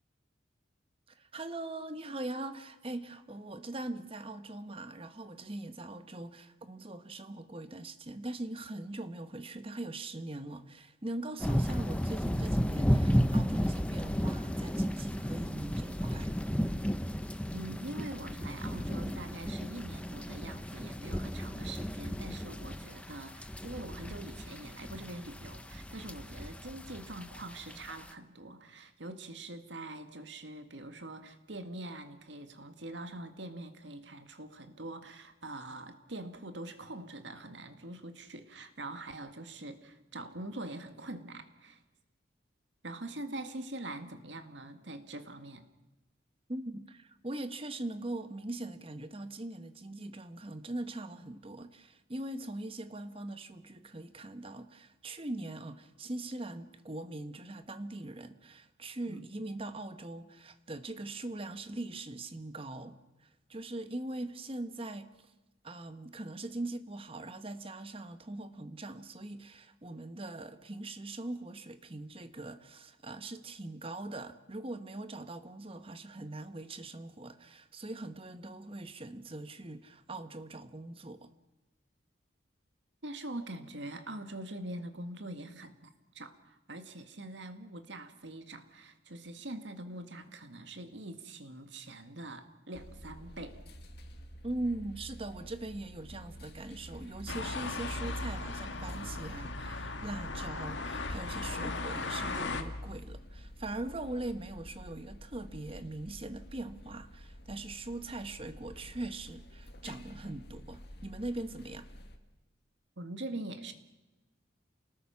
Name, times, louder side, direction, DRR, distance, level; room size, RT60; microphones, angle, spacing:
voice 1, 1.1-16.3 46.5-63.0 63.2-65.1 65.6-81.3 94.4-111.9, right 2 dB, 30° right, 10 dB, 1.1 m, -41 dB
sound 1, 11.4-28.1, equal, 5° left, 0.8 m, -33 dB
voice 2, 17.5-41.8 42.8-45.7 59.1-59.2 83.0-85.9 86.1-93.6 113.0-113.7, right 1 dB, 70° right, 8 dB, 1.9 m, -44 dB
sound 2, 92.7-112.2, equal, 55° left, 2.0 m, -48 dB
sound 3, 97.3-102.6, left 3 dB, 75° left, 1.8 m, -37 dB
28.5 x 19.5 x 5.9 m, 1.1 s
head